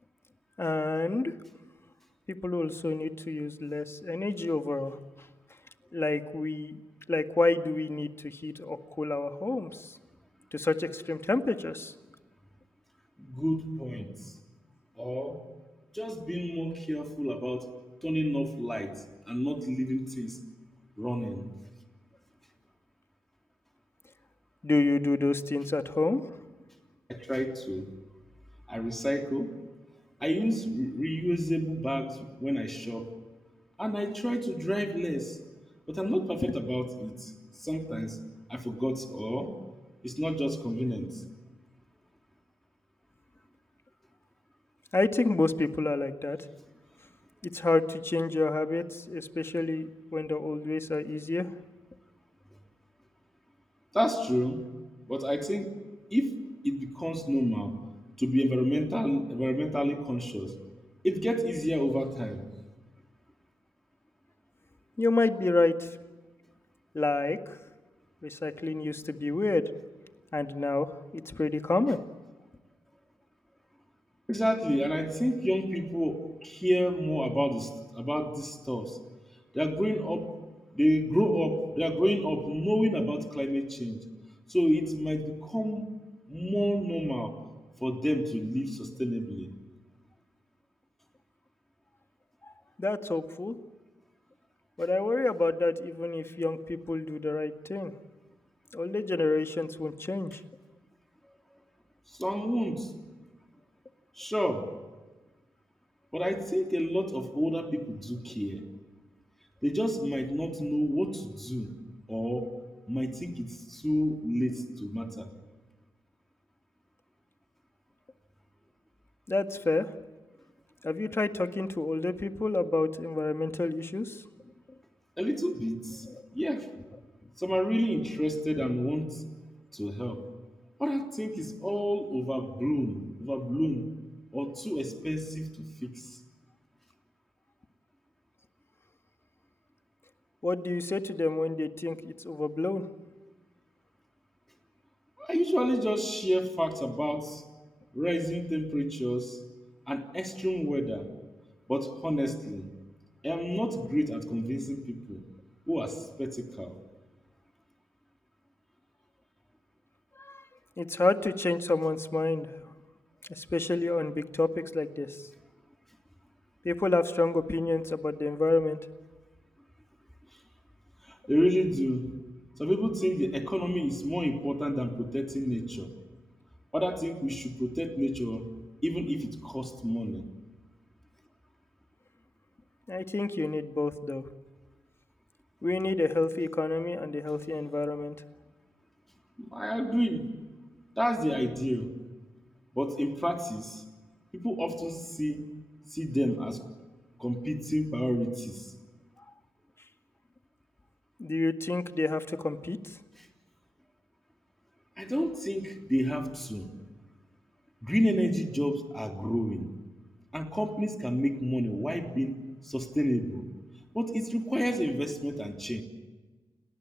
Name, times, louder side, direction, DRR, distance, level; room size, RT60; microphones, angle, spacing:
voice 1, 0.6-1.3 2.3-5.0 5.9-6.8 7.1-10.0 10.5-11.9 24.6-26.2 44.9-46.4 47.4-51.5 65.0-66.0 66.9-67.6 68.2-69.7 70.3-72.0 92.8-93.6 94.8-97.9 98.7-100.4 119.3-119.9 120.8-124.2 126.0-126.2 140.4-142.8 160.2-160.4 160.8-162.5 163.3-165.3 166.6-168.8 182.9-184.2 185.6-188.2 201.2-203.0, left 2 dB, 25° left, 7 dB, 1.9 m, -29 dB
voice 2, 13.2-14.3 15.0-15.4 15.9-17.7 18.0-18.9 19.3-20.4 21.0-21.5 27.1-27.9 28.7-29.5 30.2-33.1 33.8-35.4 35.9-37.3 37.6-38.2 38.5-39.5 40.0-41.2 53.9-54.7 55.1-55.7 56.1-56.4 56.6-57.7 58.2-60.5 61.0-62.5 74.3-79.0 79.5-80.3 80.7-84.0 84.5-85.9 86.3-87.3 87.8-89.5 102.1-102.9 104.2-104.7 106.1-108.7 109.6-111.8 112.1-112.6 112.9-115.3 125.2-126.0 126.3-126.7 127.4-129.2 129.7-130.2 130.8-133.9 134.3-136.2 145.2-147.4 147.9-149.4 149.9-151.1 151.7-152.7 153.2-155.2 155.7-156.8 171.0-172.1 172.6-175.9 176.7-178.5 178.8-180.2 189.4-190.3 191.0-191.9 192.7-193.8 194.3-195.4 195.9-196.6 197.2-198.7 205.0-206.7 207.8-209.7 210.3-212.4 212.6-213.4 213.9-215.8, equal, 5° left, 3 dB, 3.4 m, -30 dB
30.0 x 20.0 x 8.6 m, 1.2 s
cardioid pair, 80°, 9 cm